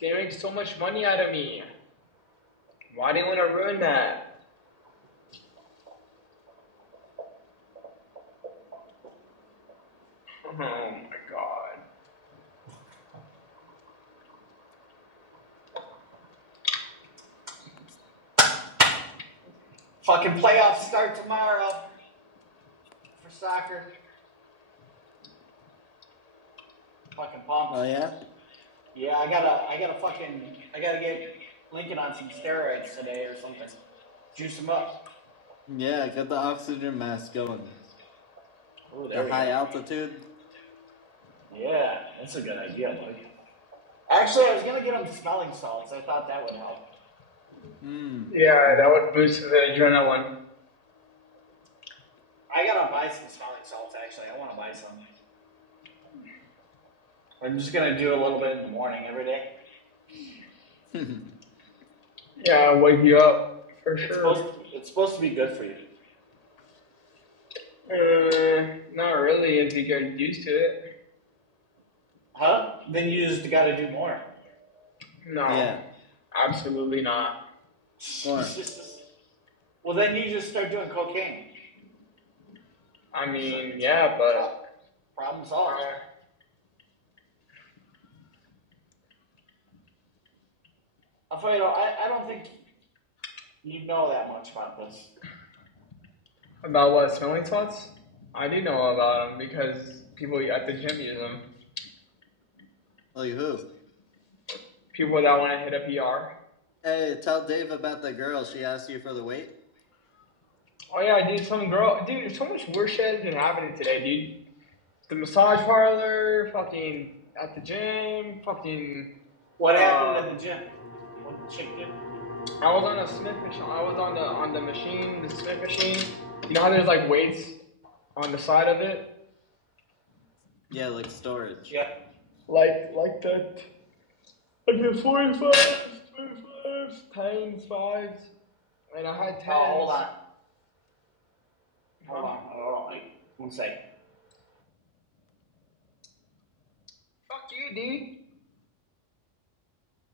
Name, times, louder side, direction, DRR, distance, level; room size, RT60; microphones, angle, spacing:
voice 1, 0.0-1.7 2.9-4.2 10.3-11.8 16.6-16.8 20.8-20.9 30.1-30.2 31.2-31.5 33.4-33.7 34.7-34.9 40.5-40.6 42.8-43.1 47.5-47.7 48.3-50.3 56.1-56.4 60.1-60.3 62.4-63.4 63.9-64.4 67.9-70.9 75.2-75.8 76.3-77.3 80.6-80.7 81.5-81.7 83.1-84.4 85.6-86.0 95.2-95.4 96.6-97.9 98.3-101.4 104.5-104.6 104.9-106.3 110.9-114.3 115.1-117.1 117.4-119.0 119.7-120.2 122.6-126.0 126.4-127.5 128.2-129.0 132.5-133.7 134.7-138.2 138.9-139.9 142.1-142.3 147.3-148.0, left 4 dB, 35° left, 6 dB, 1.0 m, -24 dB
voice 2, 20.0-21.7 23.2-23.8 27.2-27.7 28.9-31.2 31.7-33.7 34.4-34.8 38.9-39.5 41.5-43.2 44.1-46.7 52.5-55.0 57.4-59.4 60.1-60.4 64.2-64.4 64.7-65.8 72.3-74.2 78.0-79.1 79.8-81.4 83.4-83.5 84.3-84.5 85.2-85.7 91.3-92.4 93.6-95.1 119.6-120.6 121.2-121.9 131.7-131.8 139.5-140.1 142.1-143.0 143.4-143.7, right 1 dB, 40° right, 2 dB, 0.8 m, -26 dB
voice 3, 27.7-28.1 35.7-37.7 39.1-40.2 47.8-48.4 48.7-48.9 60.9-61.4 75.5-75.8 78.2-78.5 103.1-103.6 106.8-109.5 130.7-131.7, left 8 dB, 60° left, 11 dB, 0.8 m, -30 dB
sound 1, 119.8-126.6, left 2 dB, 15° left, 0.5 m, -37 dB
8.0 x 5.6 x 6.9 m, 0.71 s
omnidirectional pair, 1.3 m